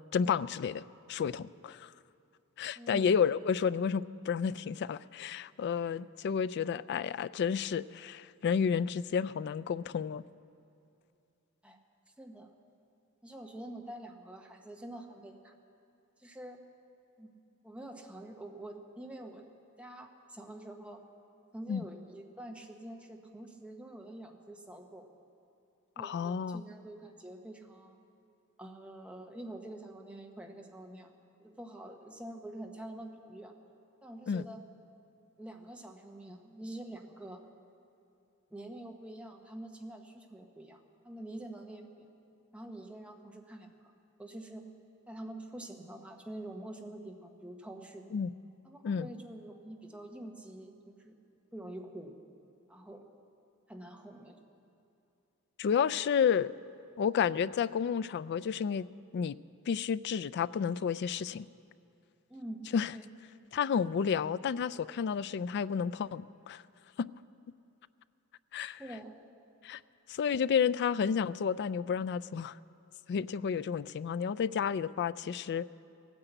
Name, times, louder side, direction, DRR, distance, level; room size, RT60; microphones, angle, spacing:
voice 1, 0.1-0.8 1.1-1.9 2.6-10.2 21.7-21.8 26.0-26.6 34.3-34.4 48.1-48.3 48.8-49.1 55.6-56.5 57.0-58.9 59.1-59.4 59.7-61.5 62.7-62.9 63.5-66.6 67.0-67.1 68.5-68.8 69.6-69.8 70.1-72.6 73.1-75.7, left 7 dB, 55° left, 17 dB, 0.3 m, -31 dB
voice 2, 2.8-3.1 11.6-11.8 12.2-12.5 13.2-15.5 16.2-16.6 17.2-17.3 17.6-19.4 19.8-21.0 21.5-25.1 26.0-28.0 28.6-31.1 31.4-33.5 34.0-34.6 35.4-37.4 38.5-42.1 42.5-43.9 44.2-44.7 45.1-48.1 48.6-51.1 51.5-52.2 52.7-53.1 53.7-54.4 62.3-62.6 62.9-63.1 68.6-69.2, right 1 dB, 5° right, 2 dB, 1.1 m, -46 dB
16.5 x 9.8 x 8.0 m, 2.6 s
head